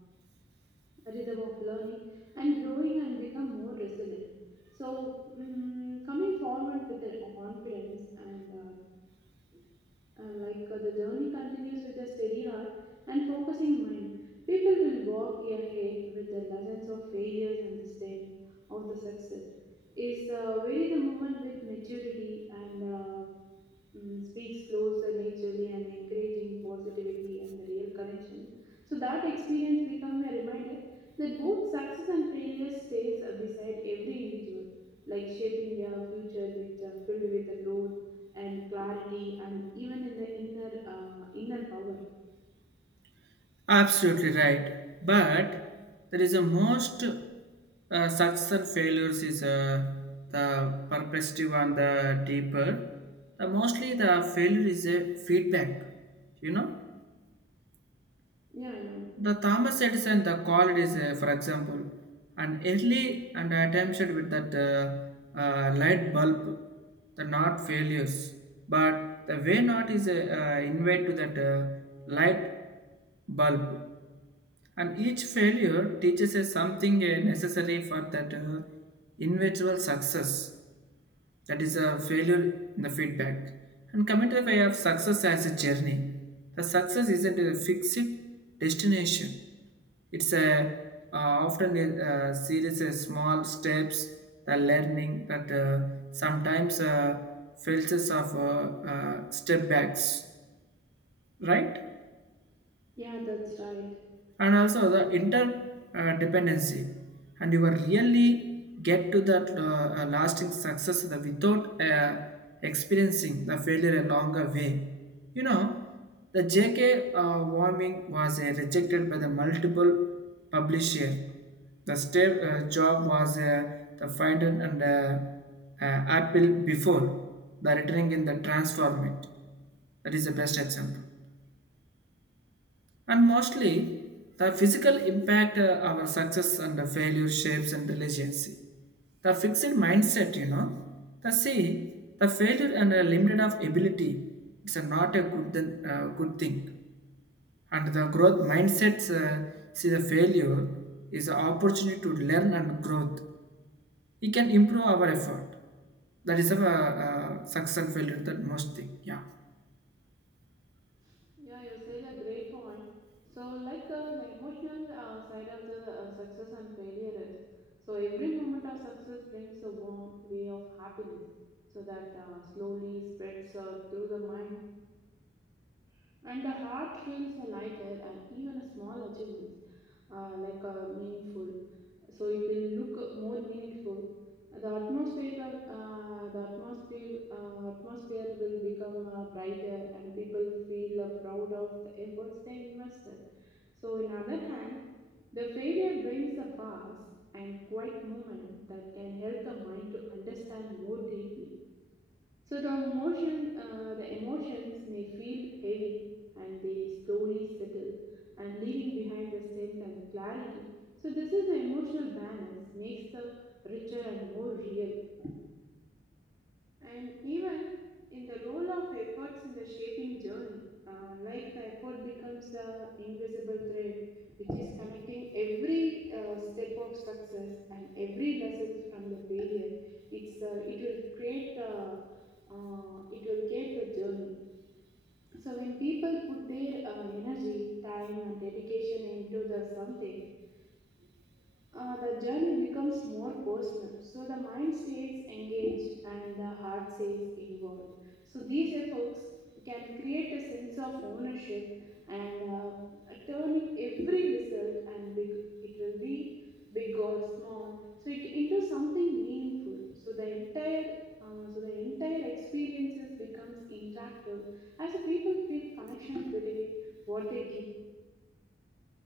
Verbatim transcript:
rhythm of learning and growing and become more resilient. So, mm, coming forward with the confidence and uh, uh, like uh, the journey continues with a steady heart and focusing mind. People will walk ahead with the lessons of failures and the strength of the success. Is uh, very the moment with maturity and uh, mm, speaks closer naturally and encouraging positivity and the real connection. So that experience become a reminder that both success and failure stays uh, beside every individual, like shaping a future with uh, filled with the growth and clarity and even in the inner uh, inner power. Absolutely right. But there is a most uh, success and failures is uh, the perspective on the deeper. The mostly the failure is a feedback. You know, Yeah, I know. the Thomas Edison the call it is uh, for example an early and attempted with that uh, uh, light bulb, the not failures, but the way not is a uh, invite to that uh, light bulb, and each failure teaches us something uh, necessary for that uh, individual success. That is a failure in the feedback. And coming to the way of success as a journey, the success isn't a fixed destination. It's a uh, often a uh, series of small steps, the learning that uh, sometimes uh, phases of uh, uh, step backs, right? Yeah, that's right. And also the interdependency, and you will really get to that uh, uh, lasting success the- without uh, experiencing the failure a longer way. You know, the jk uh, warming was uh, rejected by the multiple publisher. The step uh, job was uh, the finder and uh, uh, apple before the returning in the transform it. That is the best example. And mostly, the physical impact uh, our success and the failure shapes and resilience. The fixed mindset, you know, the see, the failure and a limited of ability, it's a not a good, then, uh, good thing. And the growth mindsets uh, see the failure is an opportunity to learn and growth. We can improve our effort. That is a uh, success and failure, that most thing. Yeah. Yeah, you said a great point. So, like uh, the emotional uh, side of the uh, success and failure is, so every moment of success brings a warm way of happiness, so that uh, slowly spreads uh, through the mind, and the heart feels uh, lighter, and even a small achievements, uh, like uh, meaningful. So it will look more meaningful. The atmosphere, of, uh, the atmosphere, uh, atmosphere will become uh, brighter, and people feel uh, proud of the efforts they invested. So, in other hand, the failure brings a pause and quiet moment that can help the mind to understand more deeply. So the emotion, uh, the emotions may feel heavy and they slowly settle and leaving behind the strength and clarity. So this is the emotional balance makes the richer and more real. And even in the role of efforts in the shaping journey, uh, like the effort becomes the invisible thread which is connecting every uh, step of success and every lessons from the failure. It's uh, it will create the uh, it will create the journey. So when people put their uh, energy, time, and dedication into the something, uh, the journey becomes more personal. So the mind stays engaged and the heart stays involved. So these efforts can create a sense of ownership and uh, turning every result and big it will be big or small so it into something meaningful. So the entire uh, so the entire experiences becomes interactive as the people feel connection between what they did.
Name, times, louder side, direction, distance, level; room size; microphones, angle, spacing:
voice 1, 1.0-4.3 4.7-8.8 10.2-12.7 13.1-14.1 14.5-18.3 18.7-19.4 20.0-23.2 23.9-30.8 31.2-34.7 35.1-37.9 38.3-42.0 58.5-59.1 103.0-103.9 157.1-157.2 161.4-162.9 163.3-167.3 167.9-171.2 171.7-174.6 176.2-179.5 180.1-181.5 182.1-184.1 184.5-193.2 193.8-194.8 195.3-197.0 197.3-201.5 202.5-206.0 206.4-208.0 208.4-210.7 211.0-213.3 213.6-215.3 216.8-217.7 218.1-220.6 220.9-224.0 224.4-229.7 230.1-232.0 232.5-234.3 235.3-240.2 241.7-247.9 248.3-249.2 249.6-251.7 252.1-256.3 256.7-257.7 258.0-259.8 260.1-260.9 261.2-266.7 267.1-267.6, equal, 20° right, 4.3 m, -36 dB
voice 2, 43.7-45.6 46.1-47.3 47.9-52.9 53.4-55.9 56.4-56.8 59.2-62.0 62.4-66.6 67.2-68.3 68.7-72.5 73.3-73.8 74.8-78.7 79.2-80.5 81.5-83.6 83.9-86.3 86.6-88.2 88.6-89.4 90.1-90.8 91.1-94.1 94.5-97.3 97.6-100.2 101.4-101.8 104.4-107.0 107.4-112.3 112.6-115.0 115.3-115.8 116.3-120.1 120.5-121.4 121.9-125.4 125.8-127.3 127.6-129.3 130.0-131.1 133.1-134.0 134.4-138.6 139.2-140.9 141.2-141.9 142.2-144.3 144.6-146.8 147.7-153.2 154.2-155.5 156.2-159.3, right 2 dB, 65° right, 1.6 m, -27 dB
27.5 x 25.0 x 7.3 m
head